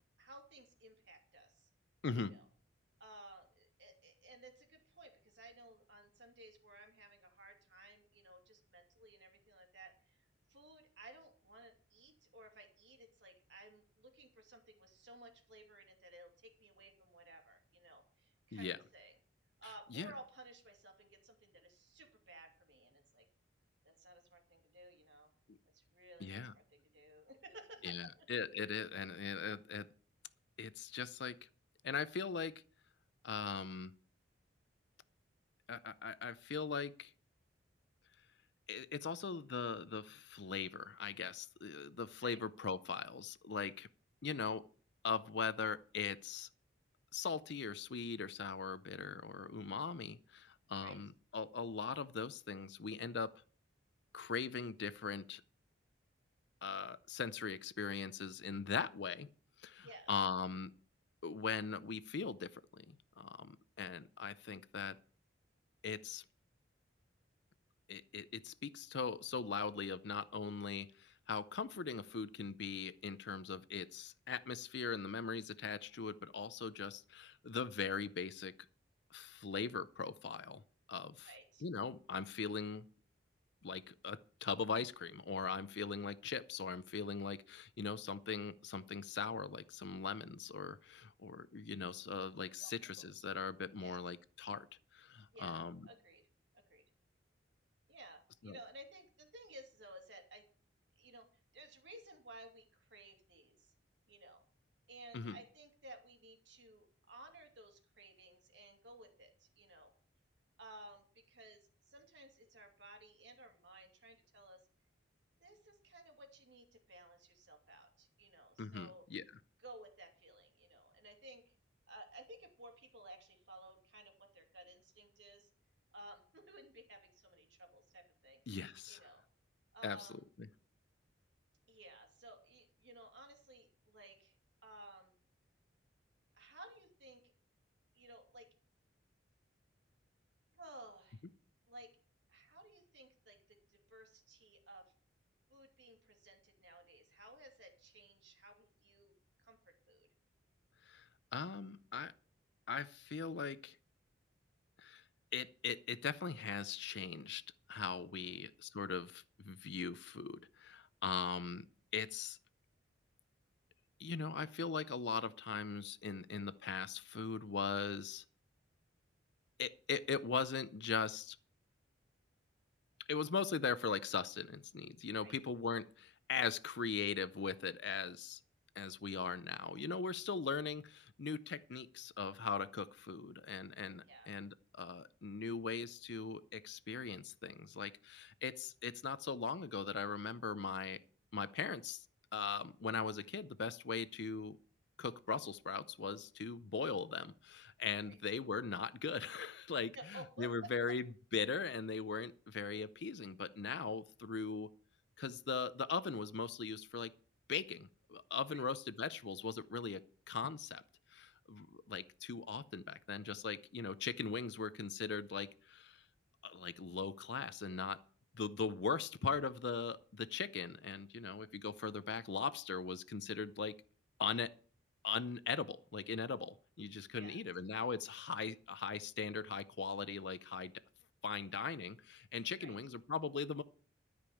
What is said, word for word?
how things impact us, you Mhm. know? Uh, a a and it's a good point because I know on some days where I'm having a hard time, you know, just mentally and everything like that, food, I don't wanna eat, or if I eat, it's like I'm looking for something with so much flavor in it that it'll take me away from whatever, you know, kind of Yeah. thing. Um, Yeah. or I'll punish myself and get something that is super bad for me, and it's like, that's not a smart thing to do, you know? That's really not a Yeah. smart thing to do. Yeah. It it is, and and it it it's just like and I feel like, um I I I I feel like it it's also the the flavor, I guess, uh, the Right. flavor profiles, like, you know, of whether it's salty or sweet or sour or bitter or umami. Right. Um, a a lot of those things, we end up craving different uh, sensory experiences in that way, Yes. um, when we feel differently. Um, and I think that it's it, it, it speaks to so loudly of not only how comforting a food can be in terms of its atmosphere and the memories attached to it, but also just the very basic flavor profile of, Right. you know, I'm feeling like a tub of ice cream, or I'm feeling like chips, or I'm feeling like, you know, something something sour like some lemons, or or you know, so like citruses that are a bit more Yes. like tart. Yeah. Um, Agreed. Agreed. Yeah, you know, so and I think the thing is, though, is that I, you know, there's a reason why we crave these, you know, and I mhm, think that we need to honor those cravings and go with it, you know, um, because sometimes it's our body and our mind trying to tell us this is kind of what you need to balance yourself out, you know, mhm, so yeah, go with that feeling, you know, and I think. Uh, I think if more people actually followed kind of what their gut instinct is, um, we wouldn't be having so many troubles, type of thing, you yes, know. Um, absolutely. yeah. So you, you know, honestly, like, um, how do you think, you know, like, oh, Mhm. like, how do you think, like, the diversity of food being presented nowadays, how has that changed how we view comfort food? Um, I I feel like It it it definitely has changed how we sort of view food. Um, it's you know, I feel like a lot of times in in the past, food was it it it wasn't just it was mostly there for, like, sustenance needs, you know, Right. people weren't as creative with it as as we are now, you know, we're still learning new techniques of how to cook food, and and Yeah. and, uh, new ways to experience things, like, it's it's not so long ago that I remember my my parents, um, when I was a kid, the best way to cook Brussels sprouts was to boil them, and Right. they were not good. Like, No. they were very bitter and they weren't very appeasing, but now through, because the the oven was mostly used for, like, baking. Oven Right. roasted vegetables wasn't really a concept, r like, too often back then, just like, you know, chicken wings were considered, like, uh, like, low class and not the the worst part of the the chicken, and, you know, if you go further back, lobster was considered, like, une unedible, like, inedible. You just couldn't eat it, and Yes. now it's high high standard, high quality, like, high d fine dining, and chicken Right. wings are probably the most.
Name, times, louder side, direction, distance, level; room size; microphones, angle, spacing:
voice 1, 0.2-1.7 2.2-2.4 3.0-10.2 10.5-19.2 19.6-23.2 23.8-25.3 25.7-28.3 42.2-42.4 50.8-51.0 59.8-60.1 81.2-81.6 92.6-93.2 93.8-94.0 95.3-96.2 96.5-96.8 97.9-100.4 101.0-101.3 101.5-103.7 104.1-104.4 104.9-109.9 110.6-114.6 115.4-119.0 119.6-121.5 121.9-125.5 125.9-128.4 128.9-129.2 129.7-130.2 131.7-134.4 134.6-135.2 136.3-137.3 137.9-138.5 140.5-141.2 141.7-141.9 142.3-144.9 145.5-149.1 149.4-150.1 158.2-158.4 175.2-175.3 184.1-184.3 198.0-198.2 199.9-201.0 208.5-208.6 227.1-227.4 232.6-232.8, right 1 dB, 70° right, 2.6 m, -56 dB
voice 2, 26.2-26.5 27.8-29.9 30.6-31.4 31.8-32.5 33.2-33.9 35.7-37.1 38.7-43.9 44.2-44.6 45.0-46.5 47.1-53.3 54.1-55.4 56.6-59.3 59.6-60.7 61.2-65.0 65.8-66.2 67.9-78.5 79.1-80.6 80.9-81.3 81.6-82.8 83.6-94.7 94.9-95.9 98.4-98.6 105.1-105.4 118.6-119.2 128.5-129.1 129.8-130.0 150.9-152.1 152.7-153.8 154.8-155.0 155.3-157.4 157.7-161.6 161.9-162.4 164.0-168.2 169.6-171.4 173.1-178.4 178.8-191.0 191.3-192.0 192.3-194.6 195.0-201.0 201.3-204.7 205.2-207.1 207.5-210.0 210.3-210.8 211.1-216.0 216.4-218.0 218.3-223.7 224.2-224.5 225.0-230.7 231.2-233.6, left 5 dB, 65° left, 0.6 m, -40 dB
13.0 x 5.2 x 8.4 m
head